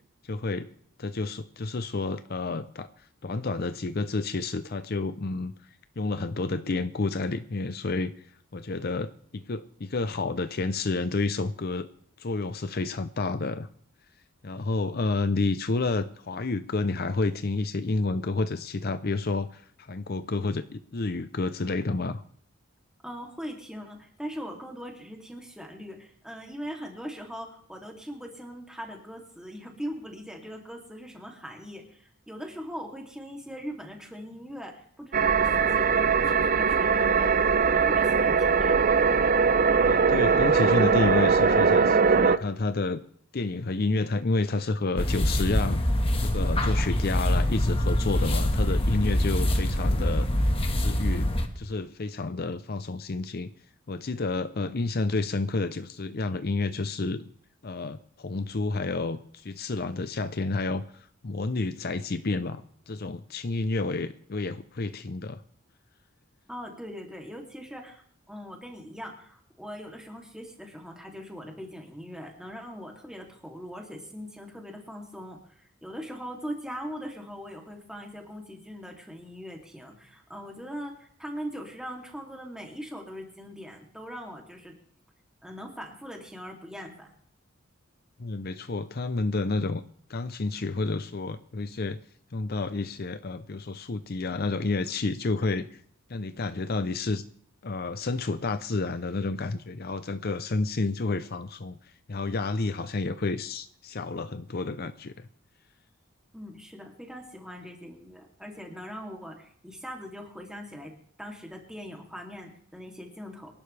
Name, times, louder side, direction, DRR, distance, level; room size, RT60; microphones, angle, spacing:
voice 1, 0.2-0.7 1.0-5.7 6.0-8.1 8.5-11.9 12.2-13.7 14.4-22.2 39.8-43.0 43.3-45.8 46.2-50.3 50.8-51.3 51.6-53.5 53.9-57.3 57.6-65.4 88.2-89.8 90.1-92.0 92.3-95.8 96.1-97.2 97.6-105.3, left 3 dB, 50° left, 11 dB, 0.6 m, -30 dB
voice 2, 23.0-37.4 37.7-39.2 66.5-84.8 85.4-87.1 106.3-113.5, equal, 5° right, 1 dB, 2.7 m, -41 dB
sound 1, 35.1-42.4, right 5 dB, 40° right, 0.6 m, -21 dB
sound 2, 45.0-51.5, left 1 dB, 25° left, 1.5 m, -25 dB
25.5 x 11.5 x 3.4 m, 0.62 s
head